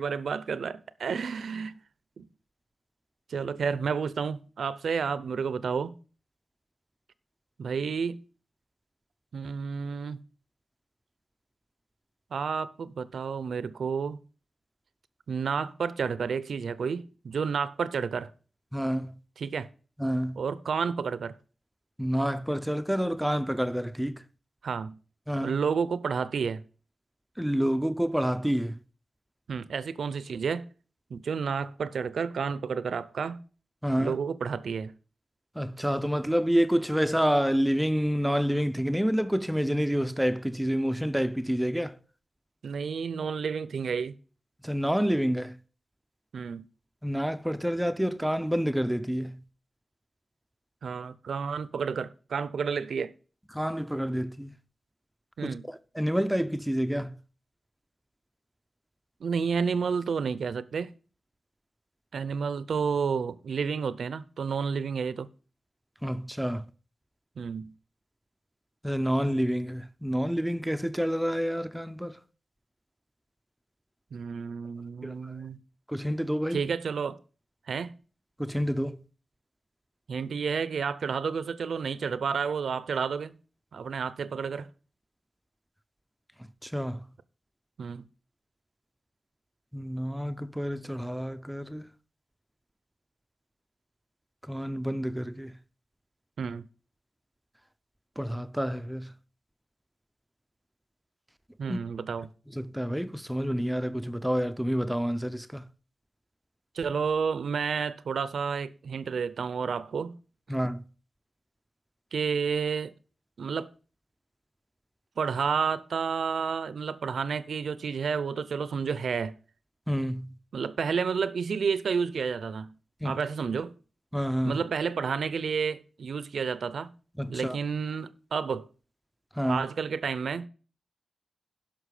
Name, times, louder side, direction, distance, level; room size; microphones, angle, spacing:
voice 1, 0.0-1.8 2.2-2.3 3.3-6.0 7.6-8.2 9.3-10.2 12.3-14.2 15.3-18.3 19.4-19.7 20.4-21.3 24.6-25.0 25.4-26.6 29.5-30.7 31.1-33.4 34.0-34.9 42.6-44.2 46.3-46.6 50.8-53.1 55.4-55.7 59.2-61.0 62.1-65.3 67.4-67.7 74.1-75.6 76.5-77.2 77.7-78.0 80.1-83.3 83.7-84.7 87.8-88.1 96.4-96.7 101.6-102.3 106.7-110.2 112.1-112.9 113.4-113.7 115.2-119.4 120.5-122.7 123.0-123.7 124.4-126.9 127.3-128.7 129.5-130.5, right 6 dB, 85° right, 0.6 m, -30 dB
voice 2, 18.7-19.1 20.0-20.4 22.0-24.2 25.3-25.5 27.4-28.8 33.8-34.2 35.5-42.0 44.6-45.6 47.0-49.4 53.5-54.6 55.4-57.2 66.0-66.6 68.8-72.2 75.0-75.4 75.9-76.6 78.4-79.0 86.6-87.1 89.7-91.9 94.4-95.6 98.2-99.1 101.7-101.8 102.5-105.7 110.5-110.8 119.9-120.3 123.0-123.2 124.1-124.6 127.2-127.6 129.3-129.6, equal, 5° right, 0.5 m, -28 dB
11.5 x 6.0 x 4.9 m
cardioid pair, 70°, 0 cm